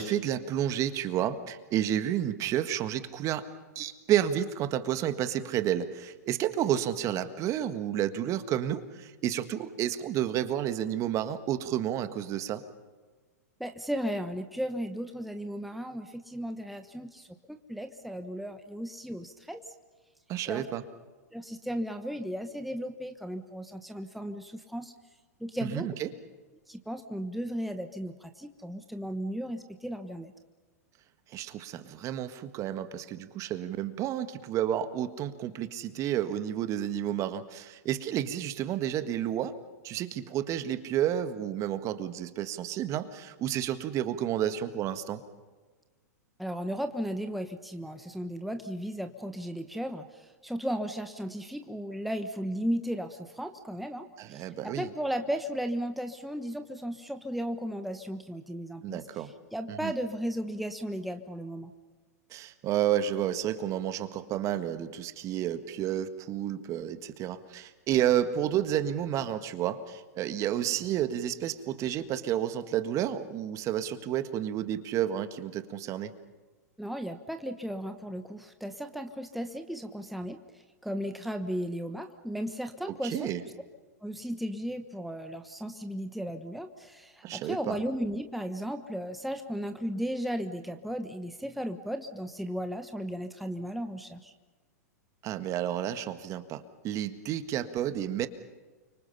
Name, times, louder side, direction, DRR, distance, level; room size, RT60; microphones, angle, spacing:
voice 1, 0.0-3.5 3.7-12.6 20.3-20.8 25.6-26.1 31.3-39.5 39.8-45.2 54.2-54.9 58.8-59.3 59.7-59.9 62.3-76.1 82.9-83.4 87.2-87.8 95.2-98.3, right 11 dB, 35° right, 11 dB, 1.6 m, -31 dB
voice 2, 13.6-19.7 20.5-20.6 21.3-24.9 25.4-25.9 26.7-30.3 46.4-61.7 76.8-80.4 80.8-83.3 84.0-94.3, equal, ahead, 6 dB, 1.2 m, -35 dB
29.5 x 25.0 x 5.7 m, 1.3 s
hypercardioid pair, 110°, 9 cm